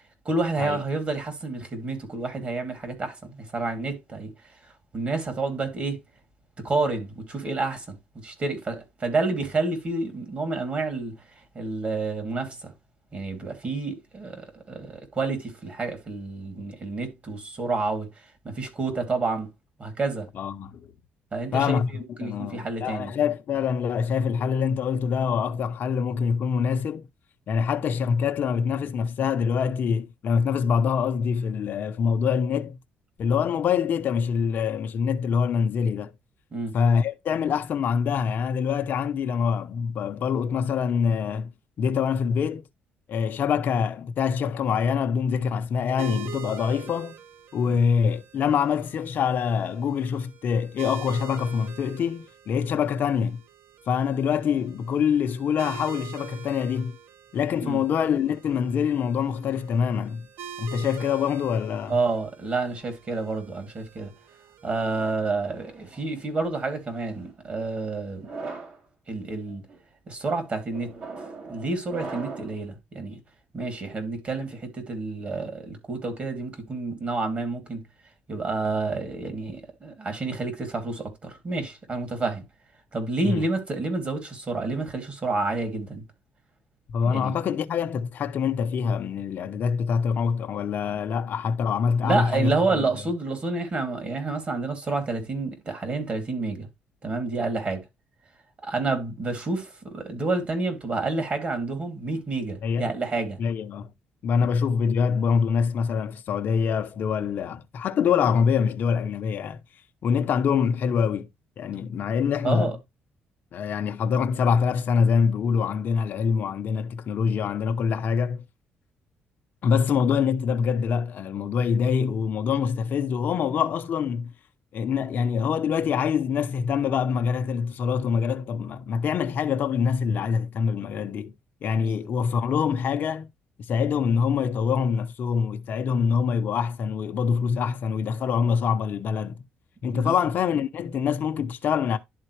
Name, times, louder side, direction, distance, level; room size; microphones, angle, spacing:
voice 1, 0.2-4.3 4.9-6.0 6.6-11.2 11.5-12.7 13.1-18.1 18.4-19.5 19.8-20.3 21.3-23.1 36.5-36.8 57.6-57.8 61.9-64.1 64.6-68.3 69.1-69.6 70.1-71.0 71.5-73.2 73.5-77.9 78.3-82.4 82.9-86.0 87.0-87.3 92.0-96.7 97.0-97.8 98.6-103.4 112.4-112.7 131.8-131.9 139.9-140.1, right 3 dB, 35° right, 2.8 m, -29 dB
voice 2, 20.4-20.9 21.5-27.1 27.5-32.8 33.2-36.1 36.7-41.5 41.8-42.7 43.1-47.2 47.5-53.4 53.9-57.0 57.3-60.3 60.6-62.0 83.2-83.4 86.9-92.9 102.6-102.9 103.4-103.9 104.2-109.6 110.0-111.3 111.6-112.7 113.5-118.4 119.6-124.3 124.7-131.3 131.6-133.3 133.7-139.4 139.8-142.0, left 6 dB, 55° left, 0.8 m, -25 dB
sound 1, 46.0-65.1, right 8 dB, 85° right, 0.9 m, -45 dB
sound 2, 64.7-66.1 66.9-67.3 68.1-68.8 69.5-69.8 70.7-72.6, right 4 dB, 60° right, 3.1 m, -40 dB
11.0 x 4.0 x 3.2 m
cardioid pair, 100°, 4 cm